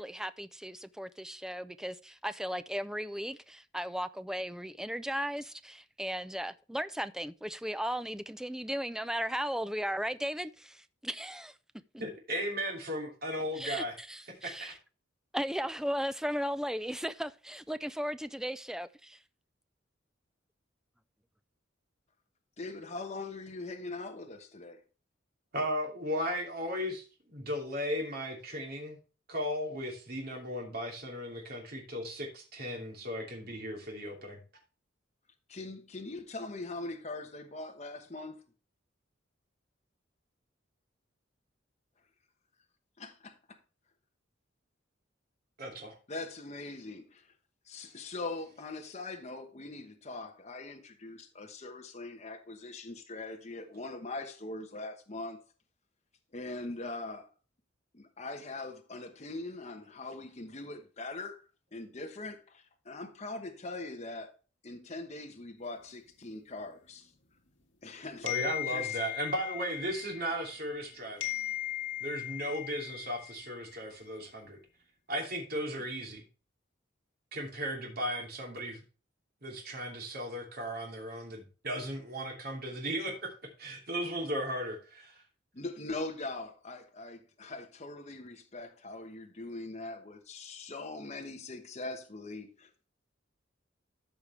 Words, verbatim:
really happy to support this show because I feel like every week I walk away re-energized and uh, learn something, which we all need to continue doing no matter how old we are. Right, David? Amen from an old guy. uh, yeah, well, it's from an old lady. So looking forward to today's show. David, how long are you hanging out with us today? Uh, well, I always delay my training call with the number one buy center in the country till six ten so I can be here for the opening. Can Can you tell me how many cars they bought last month? That's all. That's amazing. So, on a side note, we need to talk. I introduced a service lane acquisition strategy at one of my stores last month, and uh, I have an opinion on how we can do it better and different. And I'm proud to tell you that in ten days we bought sixteen cars. And oh yeah, I love that. And by the way, this is not a service drive. There's no business off the service drive for those hundred. I think those are easy compared to buying somebody that's trying to sell their car on their own that doesn't want to come to the dealer. Those ones are harder. No, no doubt. I, I I totally respect how you're doing that with so many successfully.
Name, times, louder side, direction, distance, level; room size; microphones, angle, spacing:
voice 1, 0.0-11.5 13.6-14.8 15.3-19.2, equal, 5° right, 0.4 m, -36 dB
voice 2, 12.0-13.9 14.4-14.7 25.5-29.0 29.3-34.4 45.6-45.9 68.2-71.2 72.0-74.6 75.1-76.2 77.3-78.8 79.4-85.2, equal, 55° right, 2.7 m, -36 dB
voice 3, 22.6-24.8 35.5-38.4 43.0-43.6 46.1-47.3 47.7-55.4 56.3-57.3 57.9-64.3 64.6-67.1 67.8-68.3 68.7-69.0 85.5-92.8, left 2 dB, 35° left, 1.1 m, -42 dB
sound 1, 68.3-70.9 71.2-73.8, left 14 dB, 80° left, 1.7 m, -38 dB
14.0 x 5.1 x 3.3 m
head